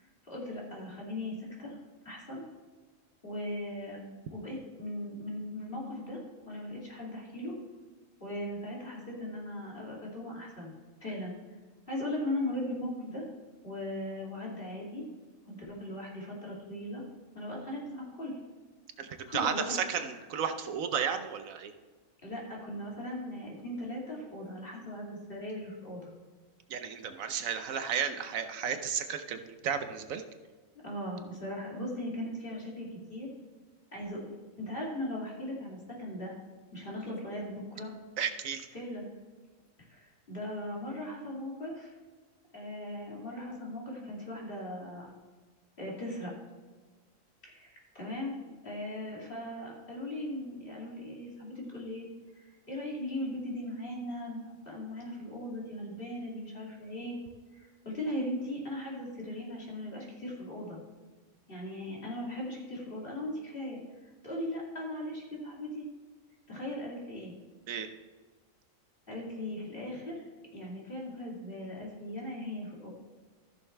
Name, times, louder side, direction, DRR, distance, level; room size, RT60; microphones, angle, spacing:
voice 1, 0.2-1.8 2.0-2.4 3.2-4.0 4.3-6.2 6.4-7.5 8.2-10.7 11.0-11.3 11.9-13.2 13.6-15.0 15.5-17.0 17.3-18.4 19.3-19.8 22.2-26.1 30.8-33.3 33.9-34.3 34.6-36.3 36.7-37.9 38.7-39.0 39.9-41.9 42.5-45.1 45.8-46.3 47.5-52.1 52.4-57.1 57.5-60.8 61.5-65.8 66.5-67.3 69.1-70.2 70.5-72.9, left 1 dB, 40° left, -4 dB, 2.8 m, -38 dB
voice 2, 19.0-21.7 26.7-30.2 38.2-38.7 67.7-67.9, right 7 dB, 80° right, 8 dB, 1.2 m, -33 dB
14.5 x 6.6 x 3.3 m, 1.3 s
omnidirectional pair, 1.4 m